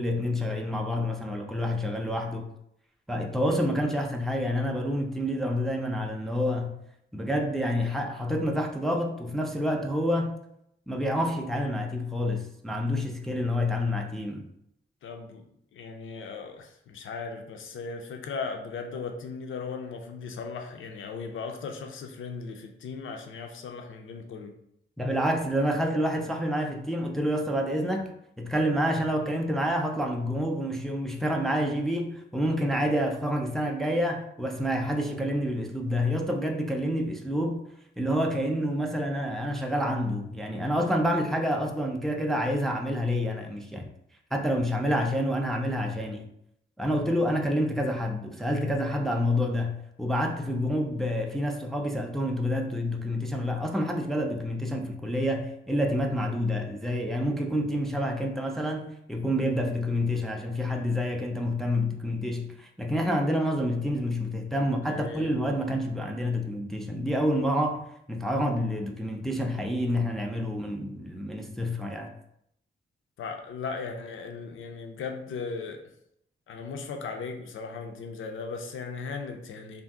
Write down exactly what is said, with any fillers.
الاتنين شغالين مع بعض مثلا، ولا كل واحد شغال لوحده. فالتواصل ما كانش احسن حاجه يعني. انا بلوم التيم ليدر ده دايما على ان هو بجد يعني ح- حاططنا تحت ضغط، وفي نفس الوقت هو ما بيعرفش يتعامل مع تيم خالص، ما عندوش سكيل ان هو يتعامل مع تيم. طب يعني آه، مش عارف، بس هي الفكرة بجد هو التيم ليدر هو المفروض يصلح يعني، أو يبقى أكتر شخص فريندلي في التيم عشان يعرف يصلح من بين كله. ده بالعكس، ده انا دخلت لواحد صاحبي معايا في التيم قلت له يا اسطى بعد اذنك اتكلم معايا، عشان لو اتكلمت معاه هطلع من الجروب، ومش مش فارق معايا جي بي، وممكن عادي اتخرج السنه الجايه وبس ما حدش يكلمني بالاسلوب ده. يا اسطى بجد كلمني باسلوب اللي هو كانه مثلا انا انا شغال عنده يعني. انا اصلا بعمل حاجه اصلا كده كده عايزها اعملها ليا انا، مش يعني حتى لو مش هعملها عشانه انا هعملها عشاني. انا قلت له انا كلمت كذا حد وسالت كذا حد على الموضوع ده، وبعت في الجروب آه، في ناس صحابي سالتهم انتوا بداتوا الدوكيومنتيشن ولا لا. اصلا ما حدش بدا الدوكيومنتيشن في الكليه الا تيمات معدوده، زي يعني ممكن يكون تيم شبهك انت مثلا يكون بيبدا في الدوكيومنتيشن عشان في حد زيك انت مهتم بالدوكيومنتيشن. لكن احنا عندنا معظم التيمز مش بتهتم، حتى في كل المواد ما كانش بيبقى عندنا دوكيومنتيشن. دي اول مره نتعرض لدوكيومنتيشن حقيقي ان احنا نعمله من من الصفر يعني. فلا يعني ال- يعني بجد آه، أنا مشفق عليك بصراحة من تيم زي ده، بس يعني هانت يعني.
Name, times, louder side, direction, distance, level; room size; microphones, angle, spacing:
voice 1, 0.0-2.5 3.1-6.8 7.1-10.3 10.9-14.5 25.0-28.1 28.4-37.6 38.0-43.9 44.3-46.3 46.8-67.8 68.1-72.1, equal, ahead, 0.3 m, -28 dB
voice 2, 15.0-24.5 64.6-65.3 73.2-75.8 76.5-79.8, left 5 dB, 85° left, 0.5 m, -37 dB
2.6 x 2.5 x 3.4 m
wide cardioid pair, 105°, 20 cm